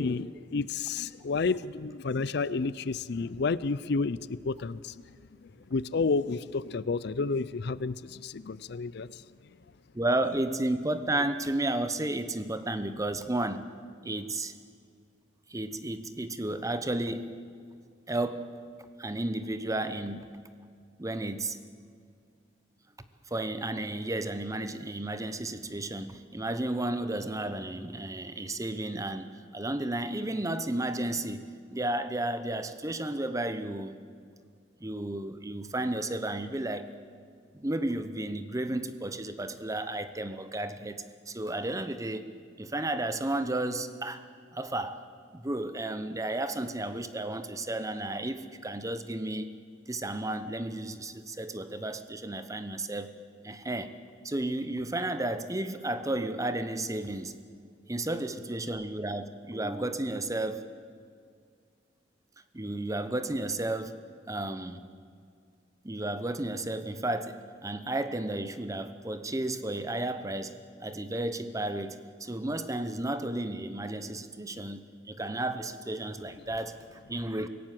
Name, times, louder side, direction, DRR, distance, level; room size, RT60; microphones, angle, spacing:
voice 1, 0.0-4.9 5.7-9.2, left 4 dB, 65° left, 18 dB, 0.5 m, -30 dB
voice 2, 9.9-13.7 14.0-14.5 15.5-17.3 18.1-18.5 19.0-20.3 21.0-21.6 23.3-31.4 31.7-34.0 34.8-36.9 37.5-42.3 42.6-44.3 44.5-45.0 45.3-49.6 49.9-53.2 53.4-54.0 54.2-57.3 57.9-60.7 62.5-64.0 64.3-64.8 65.8-77.5, right 1 dB, 20° right, 11 dB, 0.9 m, -33 dB
25.0 x 17.5 x 7.7 m, 2.2 s
head